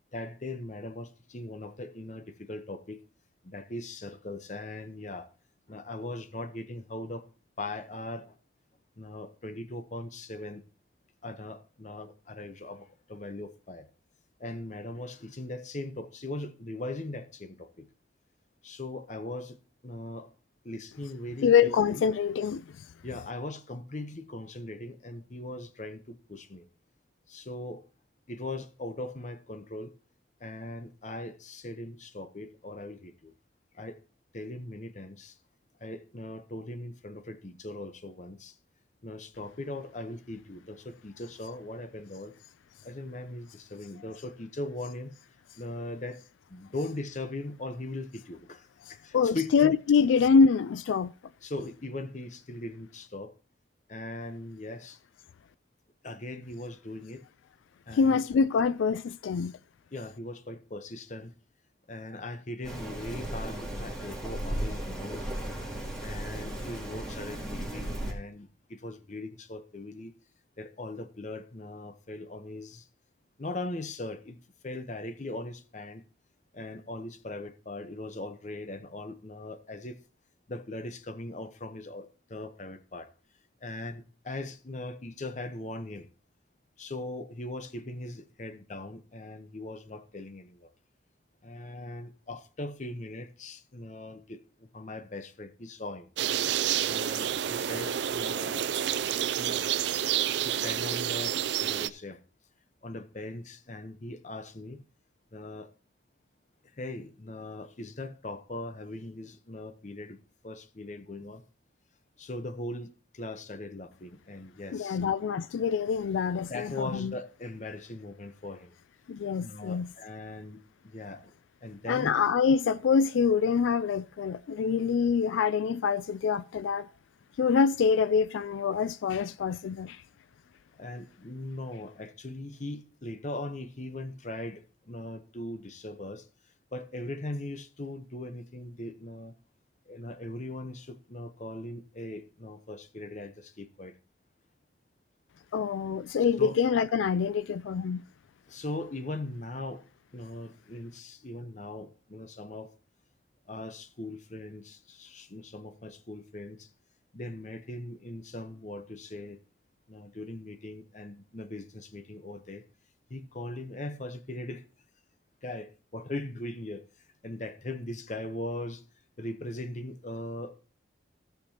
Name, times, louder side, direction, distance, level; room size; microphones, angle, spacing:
voice 1, 0.1-3.0 3.4-5.3 5.7-7.3 7.6-8.4 9.0-10.6 11.2-13.9 14.4-17.9 18.6-19.6 19.8-20.3 20.6-22.0 23.0-26.7 27.3-27.8 28.3-29.9 30.4-33.3 33.7-34.0 34.3-35.4 35.8-38.5 39.0-42.4 42.8-45.2 45.6-46.2 46.5-49.7 51.4-53.3 53.9-55.0 56.0-57.2 57.9-58.2 59.9-61.3 61.9-65.3 66.0-70.1 70.6-72.9 73.4-76.0 76.5-80.0 80.5-83.1 83.6-86.1 86.8-90.7 91.4-96.1 96.9-98.7 99.4-99.6 100.4-102.2 102.8-104.8 105.3-105.7 106.8-110.2 110.4-111.4 112.2-115.0 116.5-118.7 119.4-121.3 121.6-122.2 130.8-136.3 136.7-139.4 139.9-143.9 146.4-146.6 148.5-149.8 150.1-152.7 153.5-156.7 157.1-159.4 159.9-162.6 163.1-164.6 165.4-166.8 167.2-168.8 169.2-170.6, left 2 dB, 40° left, 0.8 m, -40 dB
voice 2, 21.4-22.6 48.9-51.1 57.9-59.5 114.7-117.1 119.1-119.9 121.9-126.9 127.4-130.0 145.5-148.0, left 6 dB, 80° left, 0.3 m, -25 dB
Rain, 62.6-68.1, right 1 dB, 5° left, 2.6 m, -35 dB
sound 1, 96.2-101.9, right 10 dB, 65° right, 0.4 m, -29 dB
16.0 x 6.8 x 2.8 m
head